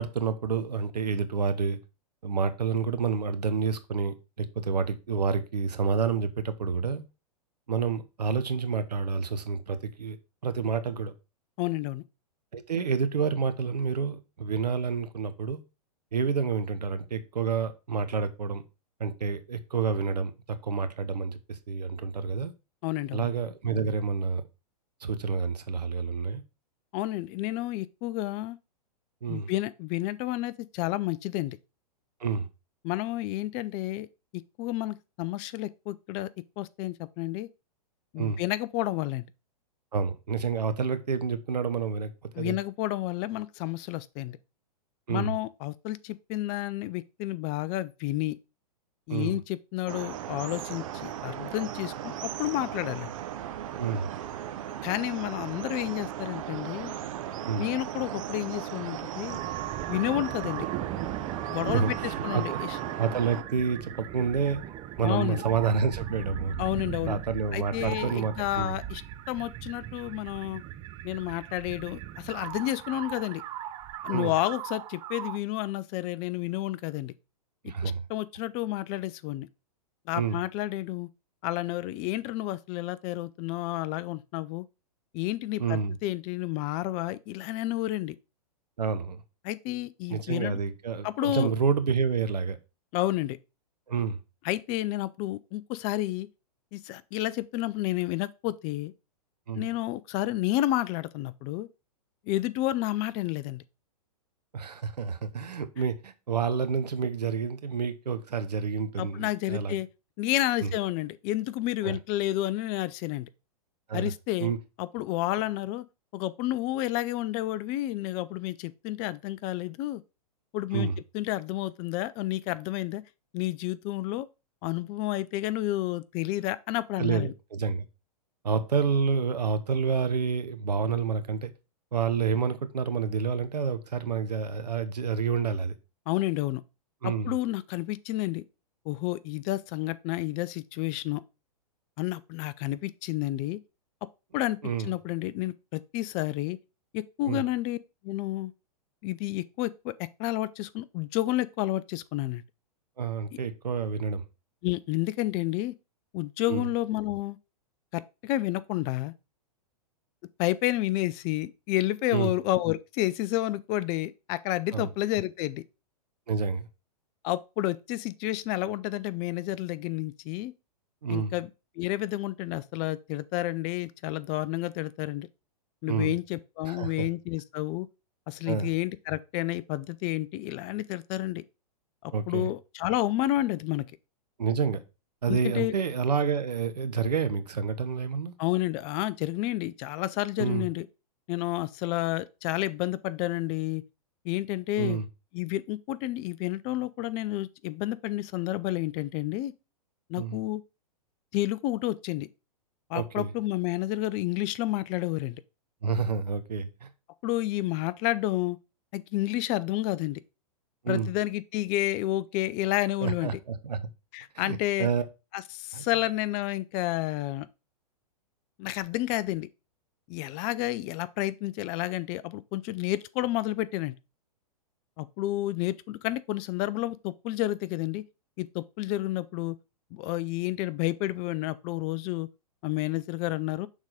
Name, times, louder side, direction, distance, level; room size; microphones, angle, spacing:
voice 1, 0.0-1.8 2.2-7.0 7.7-10.2 10.4-11.1 12.5-15.6 16.1-18.6 19.0-20.3 20.6-22.5 23.1-24.4 25.0-26.4 29.2-29.5 32.2-32.5 38.2-38.4 39.9-42.6 45.1-45.3 49.1-49.4 53.8-54.1 57.5-57.6 61.7-62.6 63.0-64.6 65.0-66.6 67.1-68.8 74.1-74.3 77.7-78.0 80.1-80.4 85.6-86.0 88.8-89.2 90.1-92.6 93.9-94.2 99.5-99.7 104.5-109.8 110.6-110.7 111.8-112.0 113.9-114.1 114.4-114.6 120.7-121.0 127.0-127.8 128.4-131.5 131.9-135.7 137.0-137.3 144.6-144.9 147.3-147.4 153.0-154.2 156.5-156.6 162.1-162.3 164.7-164.9 166.3-166.7 171.0-171.3 175.9-176.1 176.7-177.1 178.5-178.7 182.1-182.5 184.4-184.8 185.2-188.3 190.4-190.7 194.8-195.1 200.2-200.4 202.9-203.3 205.8-206.9 210.8-211.1 213.0-213.8 214.3-215.0 215.7-215.8, right 5 dB, 85° right, 0.9 m, -29 dB
voice 2, 11.6-12.0 22.8-23.3 26.9-28.6 29.3-31.6 32.8-34.1 34.6-36.3 36.6-37.5 38.1-39.3 42.3-44.4 45.1-48.4 49.1-53.1 54.8-57.0 57.6-59.4 59.9-60.7 61.5-62.8 65.0-65.4 66.6-67.2 67.5-69.0 69.3-70.6 71.0-73.4 74.0-77.1 77.6-79.5 80.1-81.1 81.4-84.7 85.1-88.2 89.4-90.6 91.0-91.5 92.9-93.4 94.4-96.3 96.7-98.9 99.5-101.7 102.3-103.6 109.0-109.9 110.2-113.3 113.9-114.5 114.8-115.8 116.1-120.0 120.5-120.9 121.1-123.0 123.3-124.3 124.6-127.3 136.1-136.6 137.0-138.4 138.9-141.2 142.0-143.6 144.3-146.6 146.9-147.8 148.0-148.5 149.0-152.4 154.6-155.7 156.1-157.4 157.9-159.1 160.4-165.6 167.2-170.5 171.1-171.5 171.8-175.3 175.8-177.9 178.3-181.4 182.0-183.9 185.3-185.7 188.4-190.9 191.3-193.8 194.2-195.0 195.3-199.5 200.1-200.6 201.3-202.3 202.9-205.4 207.2-208.6 208.9-210.2 210.9-213.4 214.1-214.9 215.3-217.5 218.6-219.5 220.1-223.9 225.0-228.0 228.4-229.6 229.9-232.3 232.6-233.7, left 16 dB, 35° left, 0.5 m, -30 dB
sound 1, 49.9-63.4, right 11 dB, 55° right, 0.7 m, -37 dB
sound 2, 59.3-75.4, right 12 dB, 25° right, 0.4 m, -38 dB
6.4 x 3.7 x 4.9 m
hypercardioid pair, 115°, 20 cm